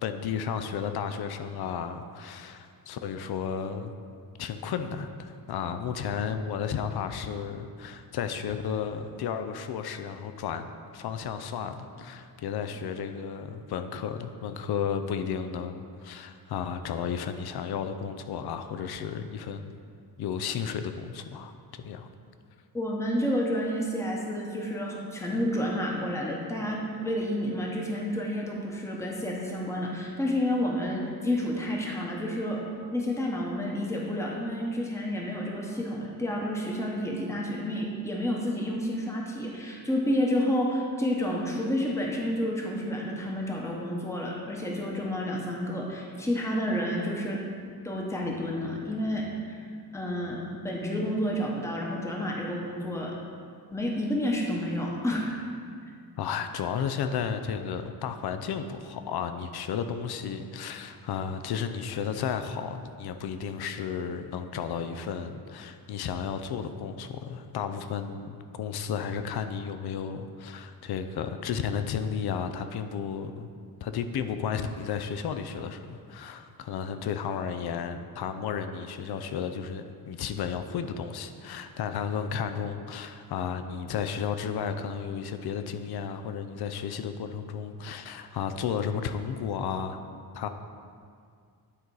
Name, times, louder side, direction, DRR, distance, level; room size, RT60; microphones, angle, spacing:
voice 1, 0.0-3.9 4.4-19.7 20.2-22.1 56.2-73.5 73.8-90.0 90.3-90.5, left 7 dB, 80° left, 8 dB, 0.5 m, -33 dB
voice 2, 22.7-32.6 32.9-47.4 47.8-49.7 49.9-53.1 53.7-55.4, equal, 5° left, -2 dB, 0.8 m, -30 dB
9.9 x 4.0 x 4.7 m, 2.2 s
wide cardioid pair, 150°, 38 cm